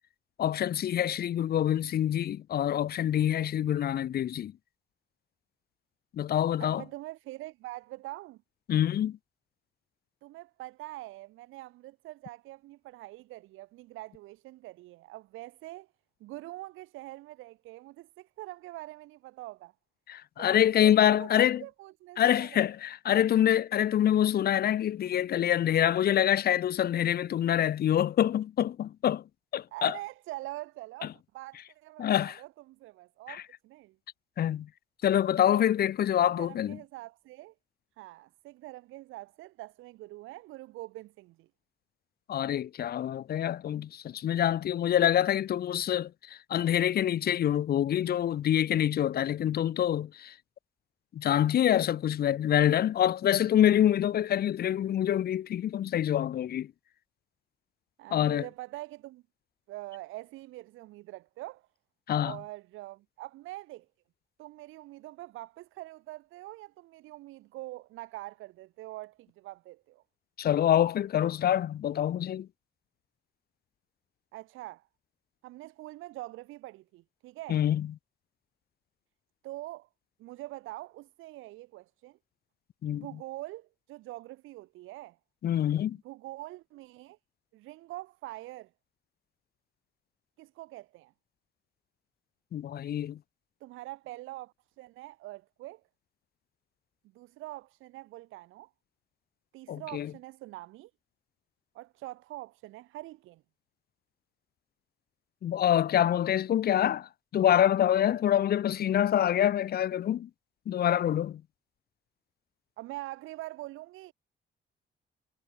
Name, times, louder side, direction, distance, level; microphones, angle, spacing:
voice 1, 0.4-4.5 6.1-6.8 8.7-9.2 20.1-21.6 22.2-29.2 29.5-30.0 32.0-32.4 33.3-33.4 34.4-34.7 35.0-36.8 42.3-50.3 51.1-56.7 58.1-58.5 62.1-62.4 70.4-72.5 77.5-77.9 82.8-83.1 85.4-86.0 92.5-93.2 99.7-100.1 105.4-110.3 110.7-111.4, left 10 dB, 50° left, 0.5 m, -26 dB
voice 2, 6.6-8.4 10.2-15.9 16.2-19.7 20.4-22.7 29.7-34.0 35.5-35.7 36.1-37.5 38.0-41.5 58.0-59.2 59.7-61.7 62.2-63.9 64.4-70.0 74.3-74.9 75.4-77.6 79.4-79.9 80.2-82.2 82.9-85.2 86.0-87.2 87.5-88.7 90.4-91.1 93.6-95.8 97.1-98.7 99.5-100.9 101.7-103.4 112.8-114.1, right 18 dB, 90° right, 0.7 m, -44 dB
cardioid pair, 90°, 20 cm